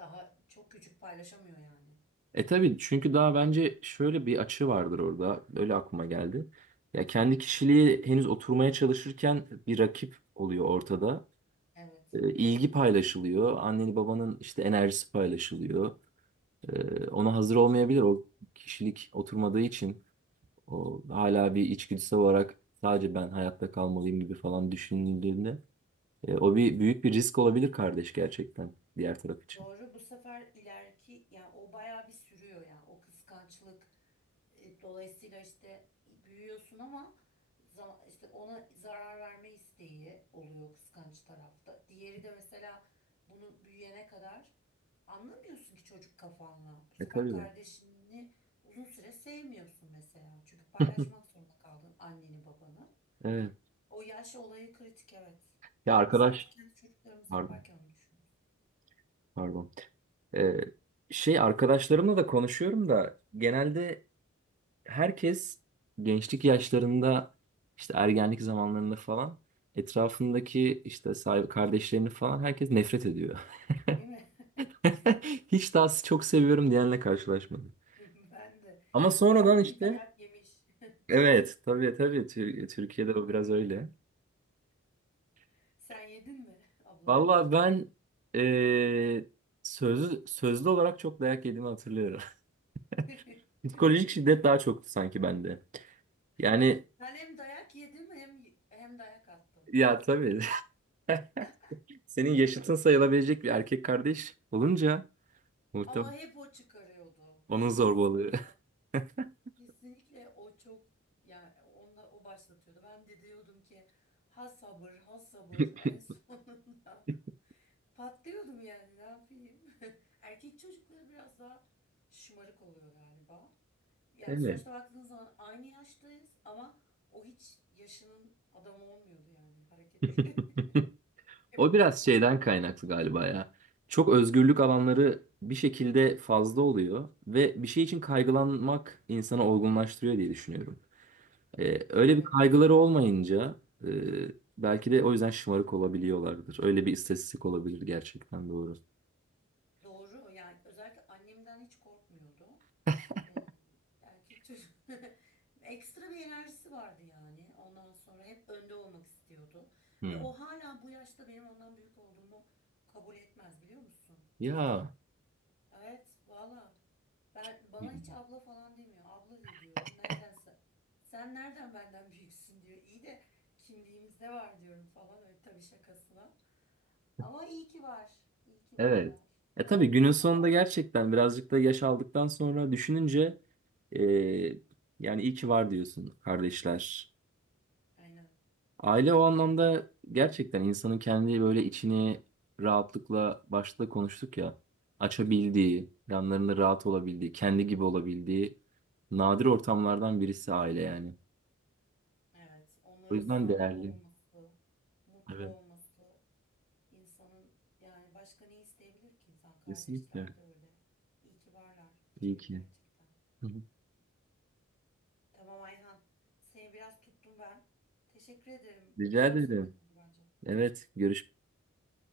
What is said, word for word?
Daha çok küçük paylaşamıyor yani. E tabii, çünkü daha bence şöyle bir açı vardır orada. Öyle aklıma geldi. Ya kendi kişiliği henüz oturmaya çalışırken bir rakip oluyor ortada. Evet. E, ilgi paylaşılıyor. Annenin babanın işte enerjisi paylaşılıyor. E, ona hazır olmayabilir. O kişilik oturmadığı için o hala bir içgüdüsel olarak sadece ben hayatta kalmalıyım gibi falan düşünüldüğünde e, o bir büyük bir risk olabilir kardeş, gerçekten diğer taraf için. Doğru, bu sefer ileriki yani o bayağı bir sürüyor yani o kıskançlık. E, dolayısıyla işte büyüyorsun ama zaman, işte ona zarar verme isteği oluyor kıskanç tarafta. Diğeri de mesela bunu büyüyene kadar anlamıyorsun ki çocuk kafanla. Bu E sefer tabii. kardeşini uzun süre sevmiyorsun mesela. Çünkü paylaşmak zorunda kaldın anneni babanı. Evet. O yaş olayı kritik, evet. Ya Yani biz arkadaş, kendi çocuklarımızı pardon. yaparken onu düşünüyoruz. Pardon. Ee, şey arkadaşlarımla da konuşuyorum da genelde herkes gençlik yaşlarında, işte ergenlik zamanlarında falan, etrafındaki işte sahibi kardeşlerini falan herkes nefret ediyor. Değil mi? Hiç daha çok seviyorum diyenle karşılaşmadım. Ben de. Ama sonradan Herkes bir işte, dayak yemiş. evet tabii tabii, Tür- Türkiye'de o biraz öyle. Sen yedin mi ablandan? Vallahi ben eee sözlü, sözlü olarak çok dayak yediğimi hatırlıyorum. Psikolojik şiddet daha çok sanki bende. Yani Ben hem dayak yedim hem hem dayak attım. ya tabii, senin yaşıtın sayılabilecek bir erkek kardeş olunca Ama muhtemelen hep o çıkarıyordu. onun Hep zorbalığı. kesinlikle. Kesinlikle o çok yani onda o başlatıyordu. Ben de diyordum ki ha sabır ha sabır en sonunda patlıyordum yani ne yapayım. Erkek çocukları biraz daha şımarık oluyor galiba. Yani Evet. sonuçta baktığınız zaman aynı yaştayız ama o hiç yaşının adamı olmuyordu yani hareketleri. O Hep biraz haklı. şeyden kaynaklı galiba ya. Çok özgürlük alanları bir şekilde fazla oluyor ve bir şey için kaygılanmak insanı olgunlaştırıyor diye düşünüyorum. Ee, öyle bir Evet. kaygıları olmayınca e, belki de o yüzden şımarık olabiliyorlardır. Öyle bir istatistik olabilir, gerçekten doğru. Doğru yani özellikle annemden hiç korkmuyordu. Ee, erkek çocuk ekstra bir enerjisi vardı yani. Ondan sonra hep önde olmak istiyordu. Ve Hmm. o hala bu yaşta benim ondan büyük olduğumu kabul etmez biliyor musun? Ya. Evet valla. Ben, bana hiç abla falan demiyor. Abla de diyorum. Neredense. Sen nereden benden büyüksün diyor. İyi de kimliğimizde var diyorum falan. Öyle tabii şakasına. Ama iyi ki var. İyi ki Evet. varlar. E tabii günün sonunda gerçekten birazcık da yaş aldıktan sonra düşününce e, yani iyi ki var diyorsun kardeşler. Aynen. Aile o anlamda gerçekten insanın kendi böyle içini rahatlıkla, başta konuştuk ya, açabildiği, yanlarında rahat olabildiği, kendi gibi olabildiği nadir ortamlardan birisi aile yani. Evet. O Onların yüzden sağlıklı değerli. olması, mutlu Evet, olması insanın yani başka ne isteyebilir ki insan? kesinlikle. Kardeşler de öyle. İyi ki varlar İyi ki. gerçekten. Hı hı. Tamam Ayhan. Seni biraz tuttum ben. Teşekkür ederim. Rica Güzel bir ederim. sohbetti bence. Evet, görüş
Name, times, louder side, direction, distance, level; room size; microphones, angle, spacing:
voice 1, 0.0-2.0 11.7-12.1 29.5-33.9 34.5-37.1 37.6-42.9 43.3-44.5 45.1-52.9 53.9-55.4 55.8-58.3 74.0-74.7 78.0-79.0 79.3-81.0 83.0-83.1 85.5-87.3 93.1-93.4 93.7-93.8 96.4-96.5 97.0-99.7 101.4-101.8 105.9-107.4 107.7-108.5 109.6-110.9 111.2-114.0 114.3-116.0 116.3-117.0 117.4-121.6 122.1-123.5 124.1-126.8 127.1-130.4 131.5-131.9 142.0-142.3 149.8-152.6 153.3-153.8 154.0-162.4 162.9-164.2 165.7-166.7 167.3-170.5 171.1-176.3 177.2-179.2 179.6-179.8 180.2-180.5 188.0-188.3 202.3-204.5 205.1-206.2 206.9-207.5 207.8-210.8 211.2-211.9 212.2-212.7 213.0-213.1 215.3-216.0 216.5-217.6 218.1-219.4 219.7-220.2, left 1 dB, 35° left, 2.9 m, -52 dB
voice 2, 2.3-6.5 6.9-10.1 10.4-11.2 12.1-15.9 16.6-18.2 18.7-20.0 20.7-22.5 22.8-25.6 26.2-28.7 29.0-29.4 47.2-47.4 50.8-50.9 53.2-53.5 55.9-56.4 57.3-57.5 59.4-59.9 60.3-60.7 61.1-64.0 64.9-65.4 66.0-67.2 67.8-69.3 69.8-74.0 74.8-77.7 78.9-80.0 81.1-83.9 87.1-87.9 88.3-89.2 89.6-92.3 92.9-93.1 93.8-95.6 96.4-96.8 99.7-100.6 101.1-101.5 102.2-105.0 105.7-106.0 107.5-108.4 108.9-109.3 115.6-115.7 124.3-124.6 130.0-130.3 130.7-130.9 131.6-133.5 133.9-140.7 141.6-143.5 143.8-148.0 148.3-148.7 152.9-153.2 160.0-160.2 164.4-164.9 178.8-179.1 179.6-183.3 183.9-184.6 185.0-187.0 188.8-192.2 192.6-194.5 195.0-198.5 199.1-201.1 203.1-203.9 205.3-205.5 209.7-210.3 212.2-212.6 213.4-213.6 219.0-219.7 220.5-221.2, right 4 dB, 40° right, 0.4 m, -27 dB
9.0 x 5.0 x 2.3 m
head